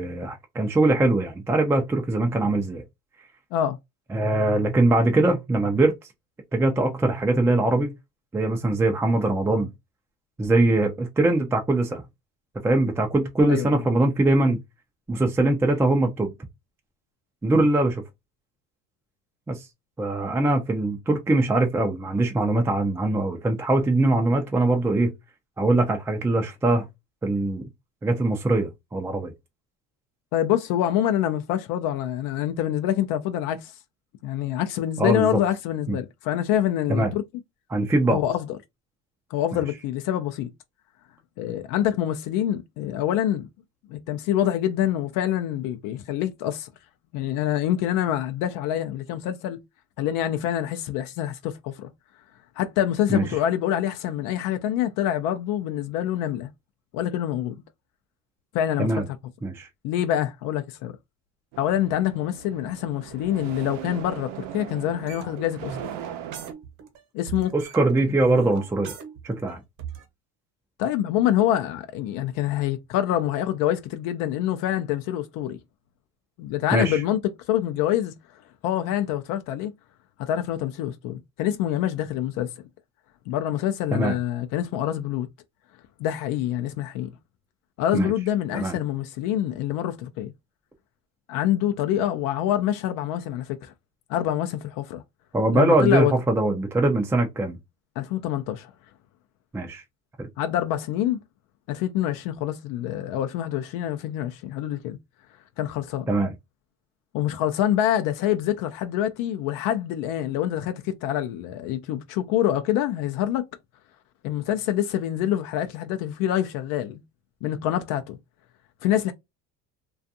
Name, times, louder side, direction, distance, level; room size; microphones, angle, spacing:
voice 1, 0.0-2.8 4.1-5.9 6.5-7.9 8.3-9.7 10.4-12.0 12.6-14.6 15.1-16.3 17.4-18.0 19.5-19.7 20.0-25.1 25.6-26.9 27.2-27.6 28.0-29.3 35.0-35.4 35.9-36.0 36.9-37.1 37.7-38.2 53.1-53.2 58.8-59.0 59.4-59.7 67.5-69.0 69.2-69.6 76.7-77.0 83.9-84.2 87.9-88.1 88.5-88.8 95.3-97.6 99.5-99.8 100.2-100.3 106.1-106.3, right 2 dB, 10° right, 0.3 m, -22 dB
voice 2, 30.3-33.8 34.2-37.2 38.1-38.6 39.3-40.5 41.4-43.5 43.9-46.7 47.1-49.6 50.0-51.9 52.6-56.5 56.9-57.6 58.5-59.0 59.8-60.9 61.6-65.9 67.1-67.5 70.8-75.6 76.4-77.2 77.5-78.1 78.6-79.7 80.2-82.5 83.3-85.3 86.0-87.1 87.8-90.3 91.3-93.7 94.1-95.0 95.5-96.1 98.0-98.7 100.4-101.2 101.7-105.0 105.6-106.1 107.1-113.5 114.2-117.0 117.4-118.2 118.8-119.1, left 11 dB, 65° left, 0.5 m, -26 dB
under the bridge, 61.5-66.5, right 10 dB, 90° right, 0.6 m, -38 dB
sound 1, 65.1-67.0 67.3-70.1, right 7 dB, 55° right, 0.9 m, -39 dB
2.4 x 2.3 x 2.6 m
supercardioid pair, 120°, 36 cm